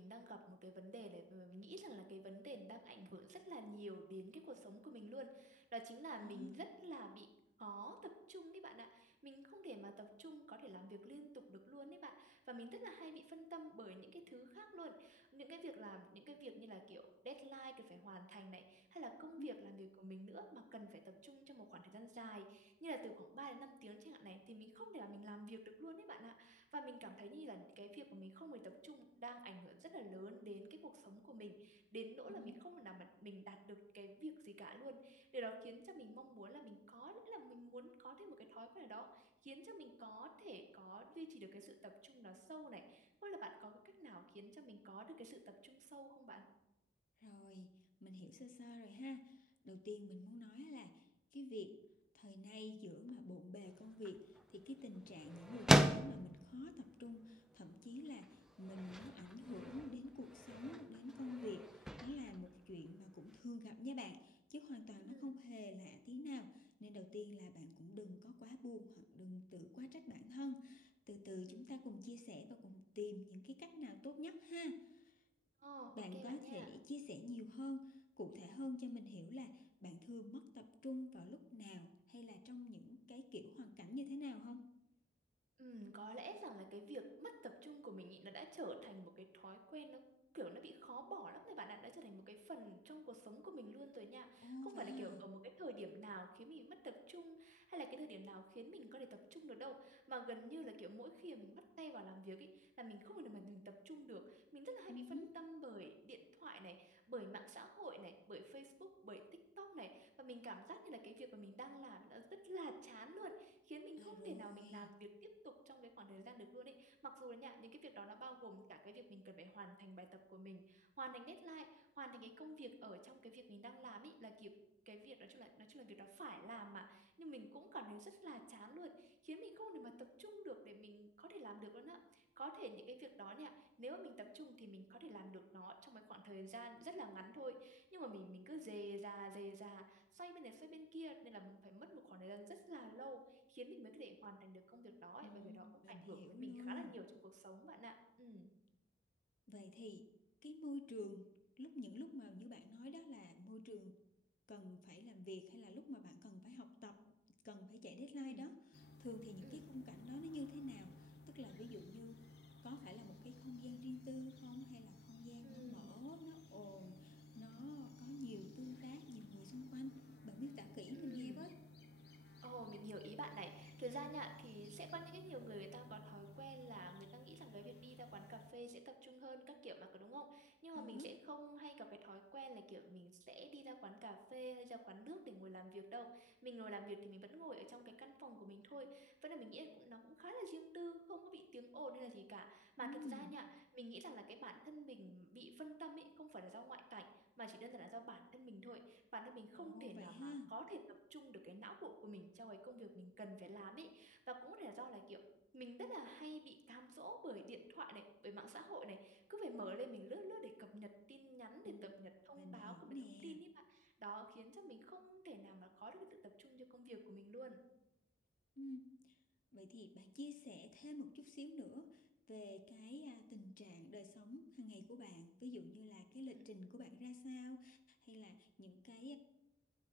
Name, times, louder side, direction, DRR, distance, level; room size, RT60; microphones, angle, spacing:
voice 1, 0.0-7.3 7.6-46.4 65.0-65.3 71.5-71.6 75.6-76.7 85.6-90.0 90.3-109.2 109.6-115.1 115.4-124.5 124.9-147.1 147.3-148.5 158.2-158.5 159.4-159.6 165.4-166.0 170.9-171.4 172.4-193.4 193.7-200.8 201.1-205.2 205.5-217.6 226.2-226.5, right 1 dB, 40° right, 6 dB, 1.5 m, -52 dB
voice 2, 6.2-6.6 19.4-19.5 32.4-32.5 47.2-51.0 51.3-51.8 52.1-75.1 75.9-84.6 94.4-95.2 104.9-105.3 114.0-114.9 145.2-145.6 145.8-146.9 149.5-150.1 150.4-151.3 151.6-154.0 154.5-157.1 157.4-162.3 162.6-171.5 180.7-181.1 192.8-193.3 199.6-200.5 211.6-211.9 212.4-213.4 218.6-219.1 219.5-222.0 222.3-229.2, left 2 dB, 45° left, 9 dB, 1.0 m, -51 dB
sound 1, 53.6-63.4, equal, 5° right, 0.5 m, -40 dB
sound 2, 158.7-178.5, left 2 dB, 65° left, 1.2 m, -60 dB
12.0 x 9.9 x 6.2 m, 0.85 s
head